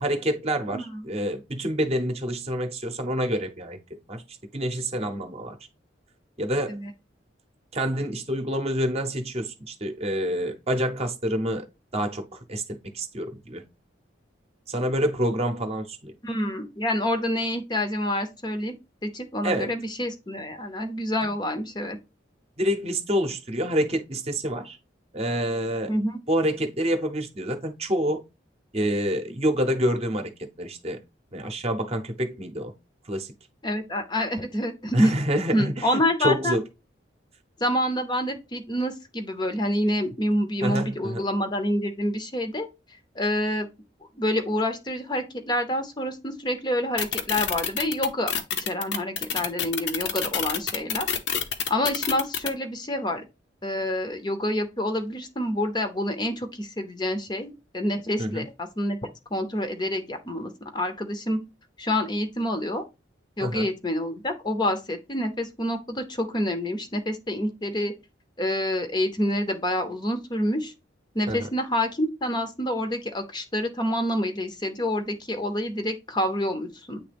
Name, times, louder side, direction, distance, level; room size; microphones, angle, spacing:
voice 1, 0.0-3.8 4.1-4.2 4.5-5.6 6.4-6.8 7.7-11.7 11.9-13.6 14.7-16.1 19.4-19.7 21.2-21.3 22.6-24.8 25.1-25.9 26.3-28.2 28.7-30.3 30.6-31.0 31.3-32.7 33.1-33.3 34.9-36.6 40.6-41.2 58.2-58.5 63.4-63.7 71.3-71.5, equal, 30° right, 0.8 m, -27 dB
voice 2, 16.2-18.7 19.0-22.0 25.9-26.2 33.6-35.1 35.5-36.6 37.6-42.7 43.1-43.7 44.2-48.3 48.6-51.1 51.7-53.2 53.6-59.0 59.3-61.4 61.8-62.8 63.4-67.9 68.4-70.7 71.1-77.0, left 1 dB, 25° left, 0.6 m, -27 dB
sound 1, 47.0-52.5, left 7 dB, 65° left, 0.7 m, -27 dB
8.4 x 3.3 x 3.4 m
head